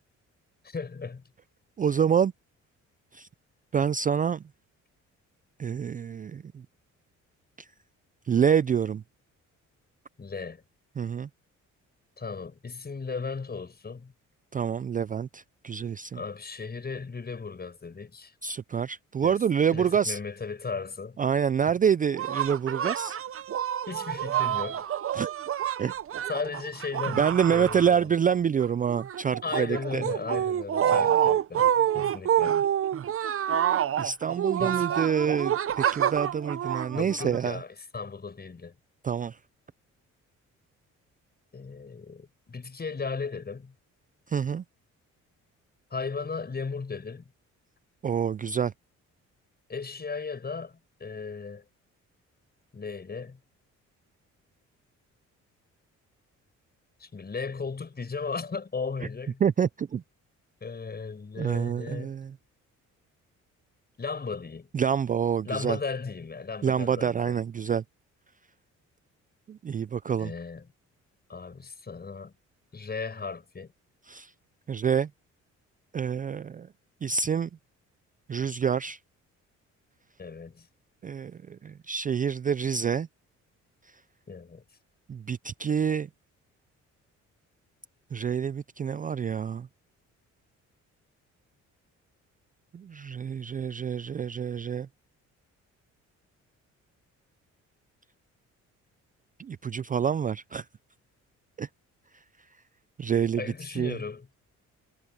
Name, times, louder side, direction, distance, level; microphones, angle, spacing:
voice 1, 0.6-1.2 10.2-10.6 12.2-14.1 16.1-18.3 19.2-19.4 19.7-21.2 21.7-21.8 23.9-24.9 26.3-28.1 29.4-31.7 31.9-32.6 34.6-34.8 36.9-38.7 41.5-43.7 45.9-47.3 49.7-51.7 52.7-53.4 57.0-59.4 60.6-62.2 64.0-64.7 65.4-67.3 70.2-70.7 71.3-72.3 72.7-73.7 80.2-80.7 84.3-84.6 103.4-104.3, left 4 dB, 30° left, 6.9 m, -36 dB
voice 2, 1.8-2.3 3.1-3.3 3.7-4.4 5.6-6.6 7.6-7.7 8.3-9.0 11.0-11.3 14.5-16.2 18.4-20.2 21.2-23.2 25.1-25.3 25.8-25.9 27.2-30.0 34.0-37.6 39.0-39.4 44.3-44.6 48.0-48.7 59.4-60.0 61.4-62.3 64.7-65.8 66.6-67.8 69.5-70.3 74.1-74.3 74.7-75.1 75.9-76.7 77.0-77.5 78.3-79.0 81.0-83.1 85.1-86.1 88.1-89.7 92.7-94.9 99.4-100.7 101.6-101.7 103.0-103.4 103.7-104.0, right 7 dB, 30° right, 0.4 m, -27 dB
sound 1, 22.1-28.3 28.6-37.6, right 10 dB, 45° right, 0.8 m, -27 dB
cardioid pair, 90°, 30 cm